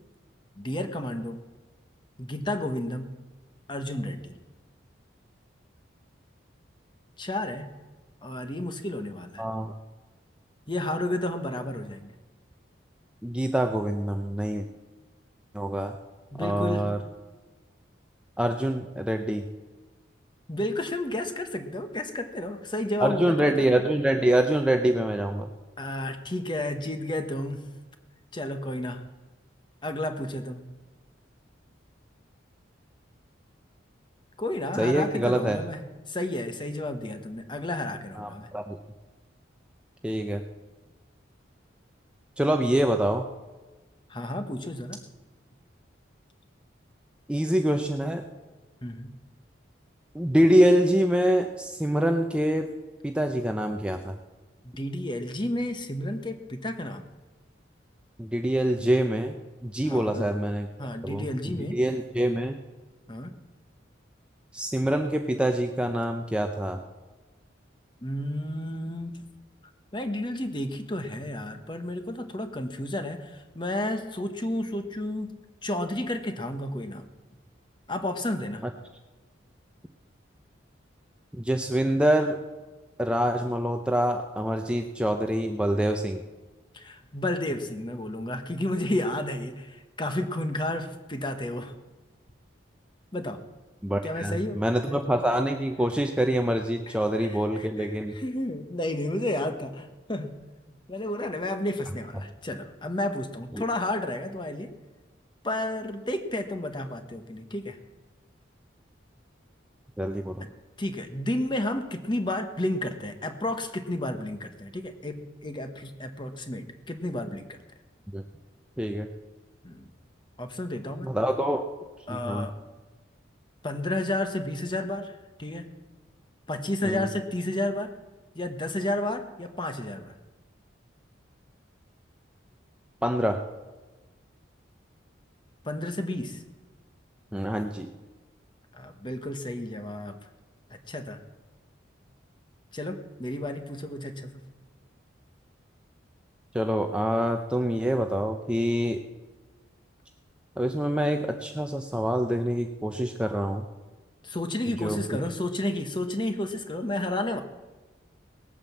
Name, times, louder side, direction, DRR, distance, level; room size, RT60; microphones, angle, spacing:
voice 1, 0.6-1.4 2.2-3.2 3.7-4.4 7.2-7.7 8.2-9.4 10.7-12.1 16.3-16.9 20.5-23.7 25.8-27.7 28.3-29.0 29.8-30.6 34.4-38.5 44.1-45.0 48.8-49.1 54.6-57.0 59.8-60.3 60.8-61.8 63.1-63.3 68.0-69.1 69.9-75.3 75.6-77.0 77.9-78.6 86.7-91.7 93.1-93.4 94.0-94.6 96.9-97.0 97.6-100.4 100.7-104.7 105.4-107.8 110.8-117.6 119.6-119.9 120.4-121.1 122.1-122.6 123.6-125.7 126.5-127.9 128.3-130.1 135.6-136.4 138.7-140.3 140.7-141.2 142.7-144.4 154.2-157.4, left 1 dB, 25° left, 8 dB, 1.2 m, -31 dB
voice 2, 9.4-9.7 13.2-14.7 15.5-16.0 16.4-17.0 18.4-19.5 23.0-25.5 34.8-35.6 38.2-38.8 40.0-40.4 42.4-43.3 47.3-48.3 50.1-52.7 53.0-54.1 58.2-59.3 59.6-60.7 61.0-62.6 64.5-66.8 81.3-82.4 83.0-86.2 93.8-98.1 103.5-103.6 110.0-110.4 118.1-118.2 118.8-119.1 121.0-121.7 122.1-122.5 126.8-127.1 133.0-133.4 137.3-137.9 146.5-149.0 150.6-153.7 154.7-155.0, right 1 dB, 5° right, 4 dB, 0.7 m, -25 dB
18.5 x 8.9 x 7.3 m, 1.2 s
head